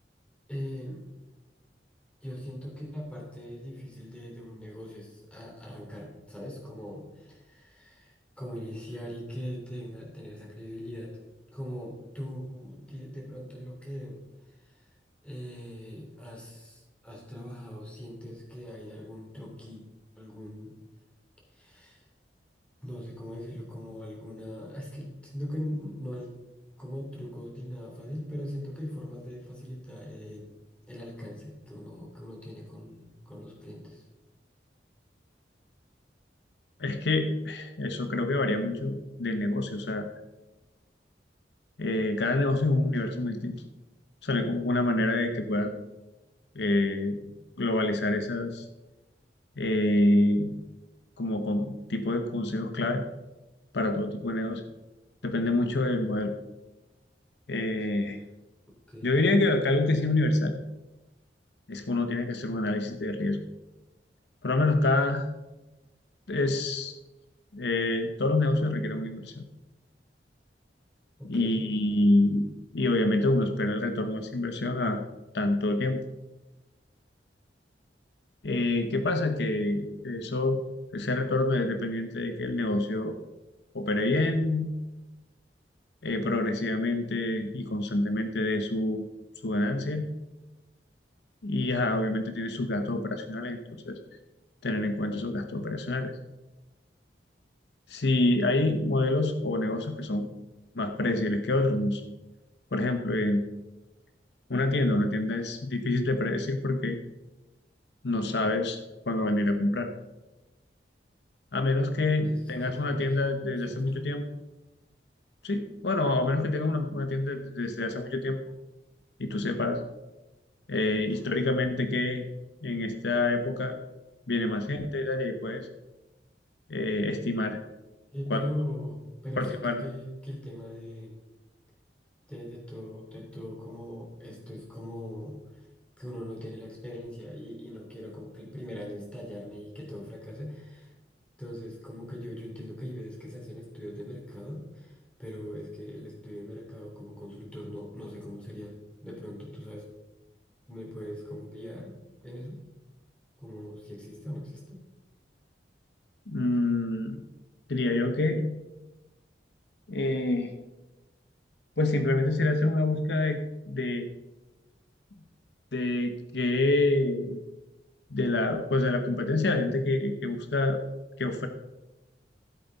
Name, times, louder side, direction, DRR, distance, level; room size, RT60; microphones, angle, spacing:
voice 1, 0.5-1.0 2.2-11.2 11.5-14.2 14.5-14.9 15.2-19.8 20.2-20.7 21.5-22.1 22.8-26.3 26.8-30.5 30.9-34.0 58.9-59.2 71.2-71.7 112.1-113.1 113.6-114.0 121.1-121.2 128.1-131.2 132.3-135.7 136.0-140.9 141.4-148.8 149.0-149.9 150.7-151.9 152.2-152.6 153.4-154.8, equal, 5° left, -3 dB, 3.2 m, -40 dB
voice 2, 36.8-40.1 41.8-43.6 44.2-45.8 46.5-48.6 49.6-50.6 51.2-53.0 53.7-54.6 55.2-56.3 57.5-58.2 59.0-60.6 61.7-63.4 64.4-65.3 66.3-66.9 67.5-69.5 71.2-72.5 72.7-75.0 75.3-76.0 78.4-80.6 80.9-83.2 83.7-84.7 86.0-89.0 89.4-90.1 91.4-94.0 94.6-96.1 97.9-100.3 100.7-102.0 102.7-103.4 104.5-107.0 108.0-108.8 109.1-109.9 111.5-114.3 115.4-118.4 119.2-119.8 120.7-122.2 122.6-123.8 124.3-125.7 126.7-127.6 128.3-128.4 129.4-129.8 156.3-157.2 157.7-158.6 159.9-160.5 161.8-164.1 165.7-167.4 168.1-170.8 171.2-171.5, left 2 dB, 70° left, 7 dB, 0.9 m, -27 dB
14.5 x 8.1 x 4.0 m, 1.1 s
head